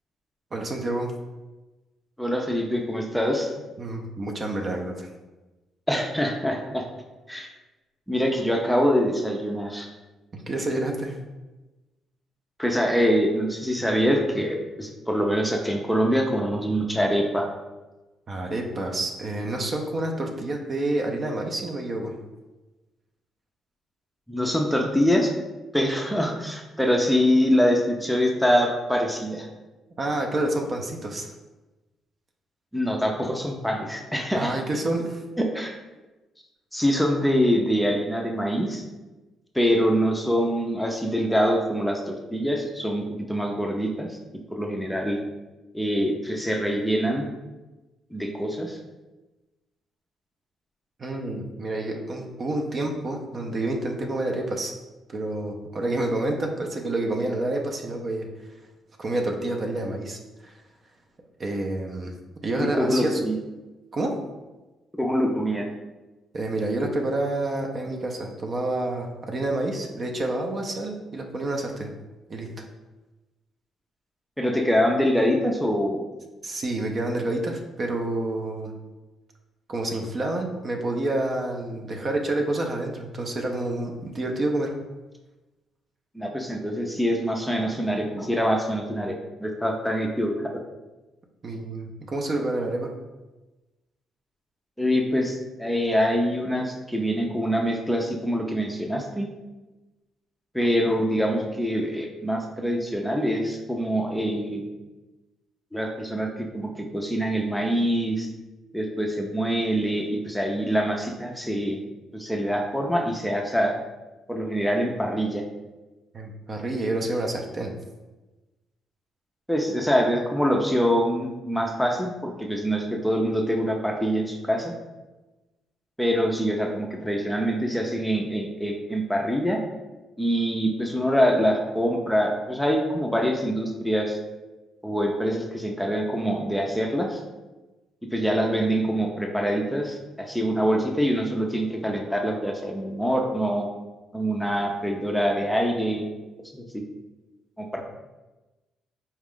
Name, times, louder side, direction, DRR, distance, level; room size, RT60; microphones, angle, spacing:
voice 1, 0.5-1.1 3.8-5.1 10.3-11.2 18.3-22.1 30.0-31.3 34.3-35.2 51.0-54.7 55.1-58.3 59.0-60.5 61.4-62.1 62.4-63.2 63.9-64.1 66.3-71.9 72.3-72.5 76.4-78.7 79.7-84.7 91.4-92.9 116.1-117.7, right 2 dB, 40° right, 2 dB, 0.6 m, -28 dB
voice 2, 2.2-3.5 5.9-6.9 7.3-7.5 8.1-9.9 12.6-17.5 24.3-25.3 25.7-29.5 32.7-34.5 35.4-35.8 36.7-38.8 39.5-44.2 44.5-45.2 45.7-47.2 48.1-48.8 62.6-63.4 64.9-65.7 74.4-76.0 86.1-89.1 89.4-90.6 94.8-99.3 100.5-104.6 105.7-108.3 108.7-111.8 112.1-113.7 114.3-115.4 119.5-124.7 126.0-129.6 130.2-134.2 134.8-137.2 138.1-143.7 144.1-146.1 146.5-146.8 147.6-147.8, equal, ahead, 1 dB, 0.5 m, -24 dB
4.2 x 2.4 x 3.6 m, 1.1 s
cardioid pair, 90°, 0 cm